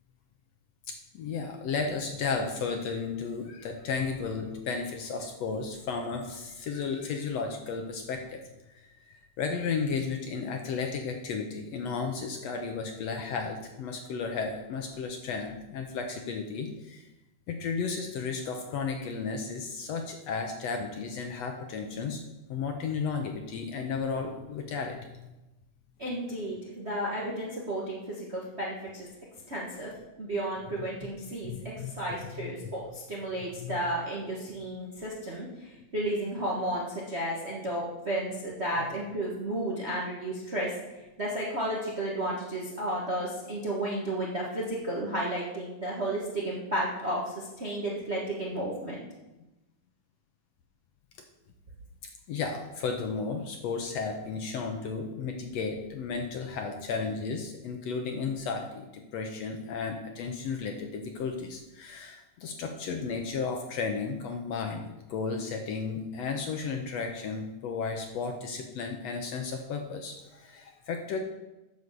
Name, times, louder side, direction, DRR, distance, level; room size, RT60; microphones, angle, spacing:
voice 1, 0.9-8.4 8.7-17.1 17.5-22.2 22.5-25.3 31.4-31.9 32.4-32.5 33.6-33.8 52.3-71.2, left 5 dB, 70° left, 4 dB, 1.7 m, -34 dB
voice 2, 26.0-29.1 29.5-29.9 30.2-49.0, right 1 dB, 60° right, -4 dB, 0.6 m, -33 dB
9.4 x 7.0 x 6.6 m, 1.0 s
omnidirectional pair, 3.8 m